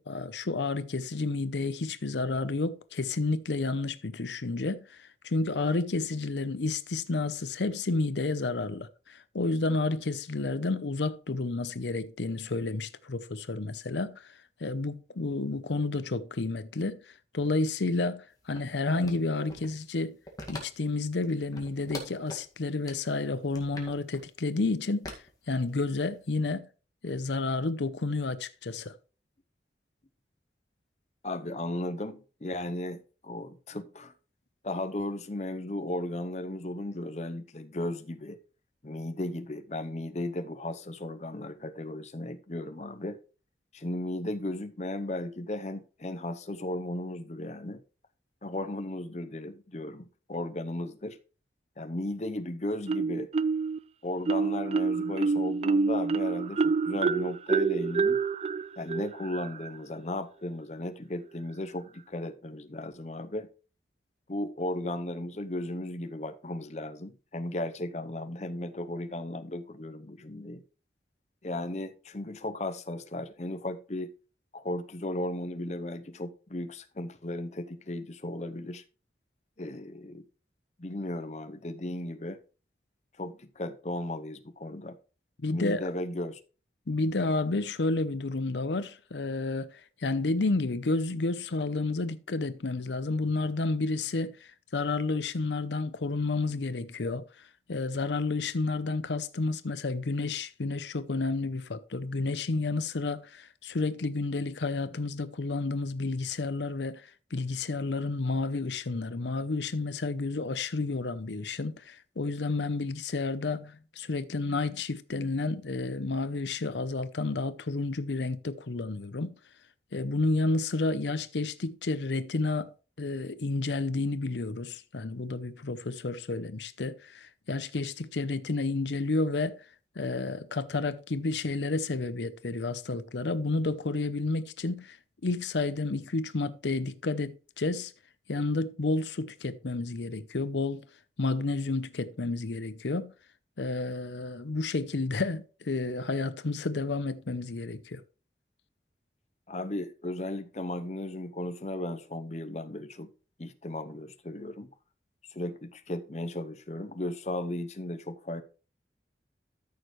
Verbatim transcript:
Şu ağrı kesici mideye hiçbir zararı yok. Kesinlikle yanlış bir düşünce. Çünkü ağrı kesicilerin istisnasız hepsi mideye zararlı. O yüzden ağrı kesicilerden uzak durulması gerektiğini söylemişti profesör mesela. Bu, bu, bu konu da çok kıymetli. Dolayısıyla hani herhangi bir ağrı kesici içtiğimizde bile midedeki asitleri vesaire hormonları tetiklediği için yani göze yine zararı dokunuyor açıkçası. Abi anladım. Yani o tıp, daha doğrusu mevzu organlarımız olunca özellikle göz gibi, mide gibi. Ben mideyi de bu hassas organlar kategorisine ekliyorum abi. Şimdi mide gözükmeyen belki de en, en hassas hormonumuzdur yani. Hormonumuzdur diyorum. Organımızdır. Yani mide gibi, göz gibi organlar mevzu bahis olduğunda abi herhalde çok güzel bir noktaya değindim. Yani ne kullandığımıza, ne yaptığımıza, ne tükettiğimize çok dikkat etmemiz lazım abi. Bu organlarımıza gözümüz gibi bakmamız lazım. Hem gerçek anlamda hem metaforik anlamda kuruyorum bu cümleyi. Yani çünkü çok hassaslar. En ufak bir kortizol hormonu bile belki çok büyük sıkıntıların tetikleyicisi olabilir. Ee, bilmiyorum abi, dediğin gibi çok dikkatli olmalıyız bu konuda. Bir Mide de ve göz. Bir de abi şöyle bir durum da var. Ee, yani dediğin gibi göz göz sağlığımıza dikkat etmemiz lazım. Bunlardan birisi zararlı ışınlardan korunmamız gerekiyor. Ee, zararlı ışınlardan kastımız mesela güneş. Güneş çok önemli bir faktör. Güneşin yanı sıra sürekli gündelik hayatımızda kullandığımız bilgisayarlar ve bilgisayarların mavi ışınları. Mavi ışın mesela gözü aşırı yoran bir ışın. O yüzden ben bilgisayarda sürekli night shift denilen e, mavi ışığı azaltan daha turuncu bir renkte kullanıyorum. E, bunun yanı sıra yaş geçtikçe retina e, inceldiğini biliyoruz. Yani bu da bir profesör söylemişti. Yaş geçtikçe retina inceliyor ve e, katarak gibi şeylere sebebiyet veriyor, hastalıklara. Bunu da koruyabilmek için ilk saydığım iki üç maddeye dikkat edeceğiz. Yanında bol su tüketmemiz gerekiyor. Bol magnezyum tüketmemiz gerekiyor. Ee, bu şekilde e, hayatımıza devam etmemiz gerekiyor. Abi özellikle magnezyum konusuna ben son bir yıldan beri çok ihtimam gösteriyorum. Sürekli tüketmeye çalışıyorum. Göz sağlığı için de çok faydalı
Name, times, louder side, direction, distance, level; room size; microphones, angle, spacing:
voice 1, 0.1-20.2 20.5-26.7 27.0-28.9 85.4-85.9 86.9-119.4 119.9-122.7 123.0-129.6 130.0-135.0 135.2-137.9 138.3-140.8 141.2-143.1 143.6-148.0, left 3 dB, 85° left, 0.7 m, -31 dB
sound 1, 18.5-19.8 20.2-20.9 21.2-22.5 22.9-23.0 23.4-24.2 25.0-26.0 26.3-26.4, left 1 dB, 20° left, 1.9 m, -42 dB
voice 2, 31.2-34.1 34.6-38.4 38.8-43.2 43.7-47.8 48.4-51.2 51.8-53.3 54.0-58.2 58.8-63.5 64.3-70.6 71.4-74.1 74.5-78.8 79.6-80.3 80.8-82.4 83.2-85.0 85.5-86.4 149.5-153.1 153.4-154.7 155.3-158.4, left 1 dB, 40° left, 0.7 m, -35 dB
Marimba xylophone, 52.9-53.8 54.3-59.8, right 4 dB, 35° right, 0.3 m, -27 dB
13.5 x 6.5 x 3.2 m
head